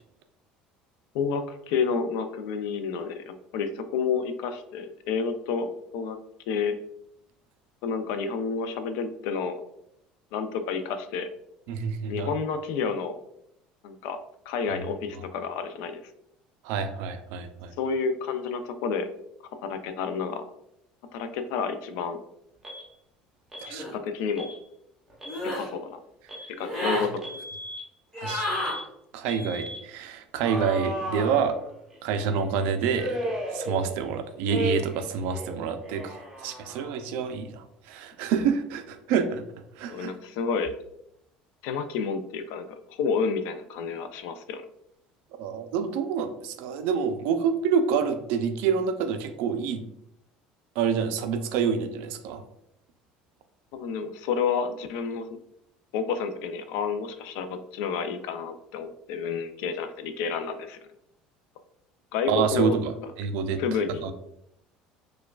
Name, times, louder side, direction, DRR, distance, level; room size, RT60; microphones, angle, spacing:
voice 1, 1.1-6.2 6.5-6.8 7.8-9.6 10.3-11.3 12.1-13.2 13.8-14.2 14.5-16.0 17.8-19.1 19.6-20.4 21.1-22.2 23.7-24.5 25.4-26.0 26.6-27.1 39.9-40.7 41.6-44.7 53.7-55.4 55.9-60.8 62.1-63.1 63.6-64.0, left 5 dB, 75° left, 9 dB, 0.4 m, -30 dB
voice 2, 11.7-12.3 16.6-17.7 23.6-23.8 27.0-27.1 28.2-28.7 29.1-31.6 32.0-33.1 33.5-39.4 39.8-40.1 45.4-49.8 50.8-52.4 62.3-63.6 64.0-64.1, right 6 dB, 70° right, 8 dB, 0.4 m, -27 dB
Alarm, 22.6-22.9 23.5-23.7 24.4-24.6 25.1-25.4 26.3-26.5 27.2-27.8 28.3-28.8 29.3-29.8 30.4-31.9 32.9-34.1 34.5-35.0 35.3-37.0, equal, 10° right, 0.6 m, -35 dB
sound 1, 23.7-23.9 25.2-25.7 26.6-27.1 28.1-28.7, left 1 dB, 10° left, 1.2 m, -30 dB
4.5 x 2.2 x 2.2 m, 0.78 s
cardioid pair, 160°, 3 cm